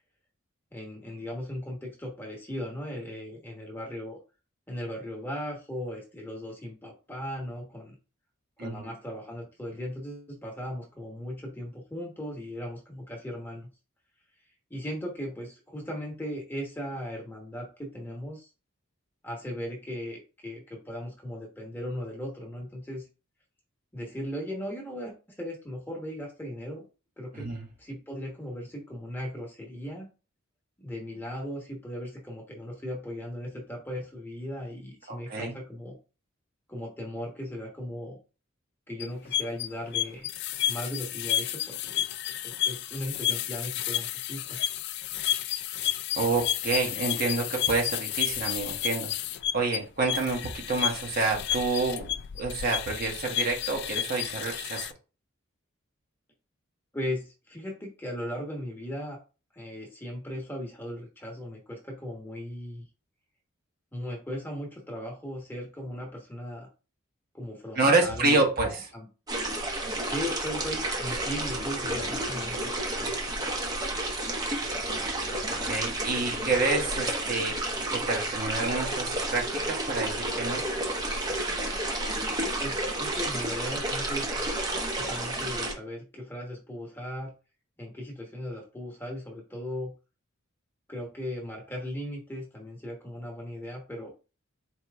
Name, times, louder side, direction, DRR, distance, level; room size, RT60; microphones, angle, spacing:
voice 1, 0.7-4.2 4.7-8.0 8.6-13.7 14.7-18.5 19.2-23.0 23.9-26.8 27.2-27.5 27.8-30.1 30.8-36.0 36.7-38.2 38.9-40.3 40.7-44.6 56.9-59.2 59.5-62.8 63.9-66.7 67.3-69.1 70.1-72.6 82.6-87.3 87.8-89.9 90.9-94.1, equal, 10° left, 0 dB, 1.0 m, -37 dB
voice 2, 35.1-35.5 46.2-49.1 49.5-52.1 52.4-54.9 67.8-68.8 75.6-77.6 77.9-80.6, right 3 dB, 45° right, 1 dB, 1.0 m, -28 dB
sound 1, 39.0-54.9, left 11 dB, 55° left, 0.3 m, -31 dB
sound 2, 69.3-85.7, right 1 dB, 20° right, 0.8 m, -31 dB
4.5 x 2.9 x 3.4 m, 0.32 s
head